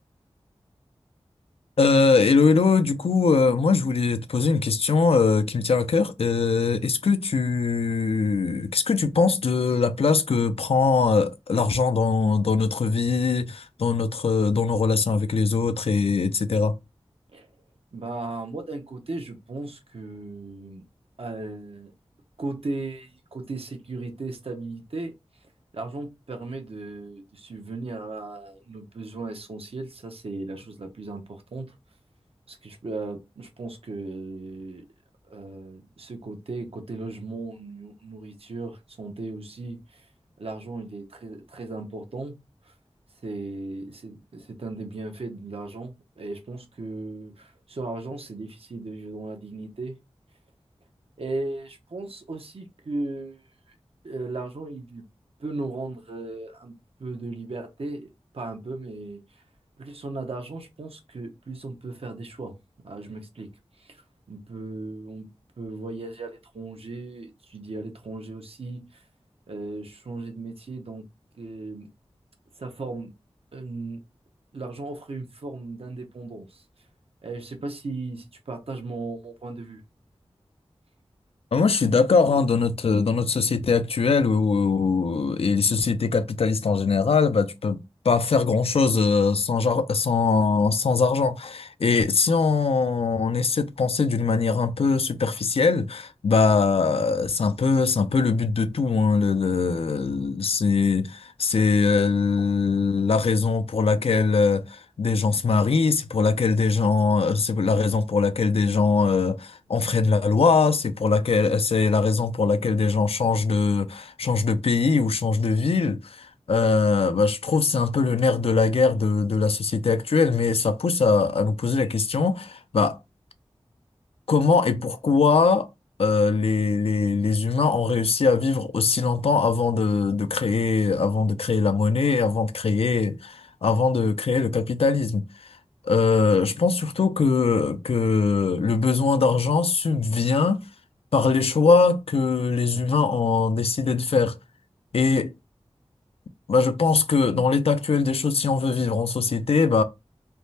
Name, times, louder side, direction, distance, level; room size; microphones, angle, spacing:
voice 1, 1.8-16.7 81.5-123.0 124.3-125.7 126.0-135.6 135.8-140.6 141.1-144.3 144.9-145.3 146.5-149.8, left 4 dB, 70° left, 0.4 m, -22 dB
voice 2, 17.9-20.9 21.2-21.9 22.4-25.1 25.7-31.7 32.5-34.9 35.2-40.1 40.4-42.3 42.7-42.8 43.2-50.0 51.2-53.7 54.0-55.0 55.4-56.7 57.0-58.1 58.3-59.4 59.8-62.6 62.8-63.5 63.8-69.0 69.5-71.1 71.4-71.9 72.6-73.1 73.5-74.0 74.5-76.6 77.2-79.8, right 2 dB, 70° right, 0.7 m, -36 dB
3.4 x 2.1 x 2.6 m
wide cardioid pair, 55°, 10 cm